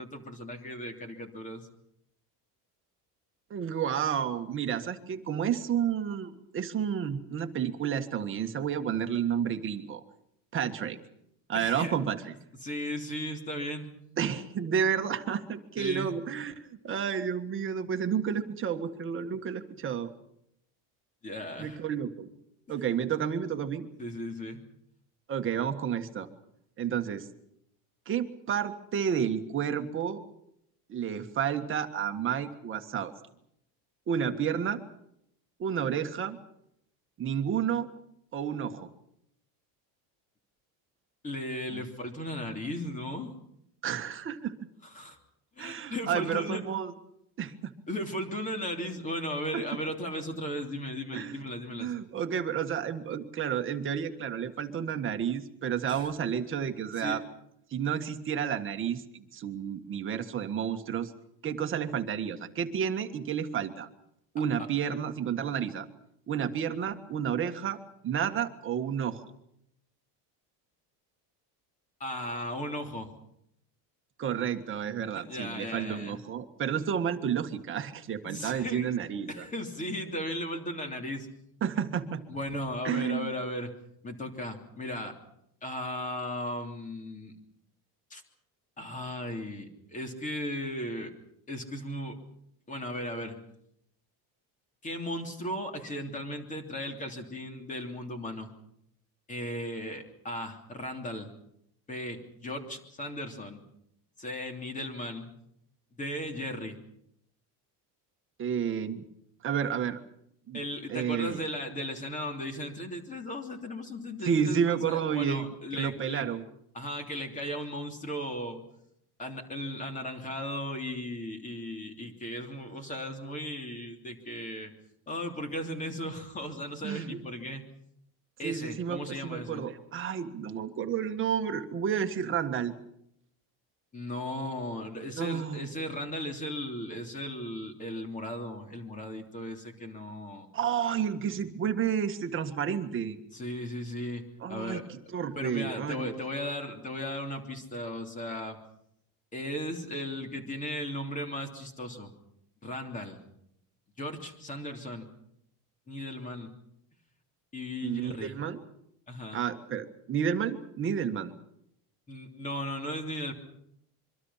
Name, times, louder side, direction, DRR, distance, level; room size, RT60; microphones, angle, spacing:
voice 1, 0.0-1.7 11.5-11.9 12.6-13.9 15.8-16.1 21.2-21.8 24.0-24.6 41.2-43.3 44.8-45.2 45.6-46.7 47.9-51.9 55.9-56.1 57.0-57.2 72.0-73.1 75.1-76.2 78.2-81.3 82.3-83.7 84.0-85.2 85.6-87.3 88.1-88.2 88.8-91.1 91.5-92.2 92.7-93.4 94.8-98.5 99.3-101.3 101.9-103.6 104.2-105.3 106.0-106.8 110.5-116.3 116.7-118.6 119.2-124.7 125.1-127.6 128.4-129.7 133.9-140.5 143.3-144.9 145.3-148.6 149.3-152.1 152.6-153.2 154.0-155.1 155.9-156.5 157.5-158.3 159.1-159.4 162.1-163.3, left 1 dB, 20° left, 5 dB, 3.1 m, -36 dB
voice 2, 3.5-10.0 10.5-11.0 11.5-12.2 14.2-20.1 21.6-22.3 22.7-23.9 25.3-26.3 26.8-27.3 28.1-30.2 30.9-33.1 34.1-34.8 35.6-36.4 37.2-37.9 38.3-38.9 41.7-41.8 43.8-44.6 45.6-46.9 47.4-47.7 49.5-49.7 51.1-51.4 51.7-57.2 57.7-61.1 61.4-63.9 64.3-65.9 66.3-69.2 74.2-79.4 81.6-82.2 82.8-83.3 108.4-109.0 109.4-110.0 110.5-110.6 110.9-111.4 114.2-116.5 126.8-127.2 128.4-132.7 135.1-135.7 140.5-143.2 144.4-146.1 157.8-158.6 159.3-161.3, right 8 dB, 30° right, 6 dB, 1.7 m, -31 dB
25.5 x 24.0 x 5.7 m, 0.75 s
cardioid pair, 175°, 42 cm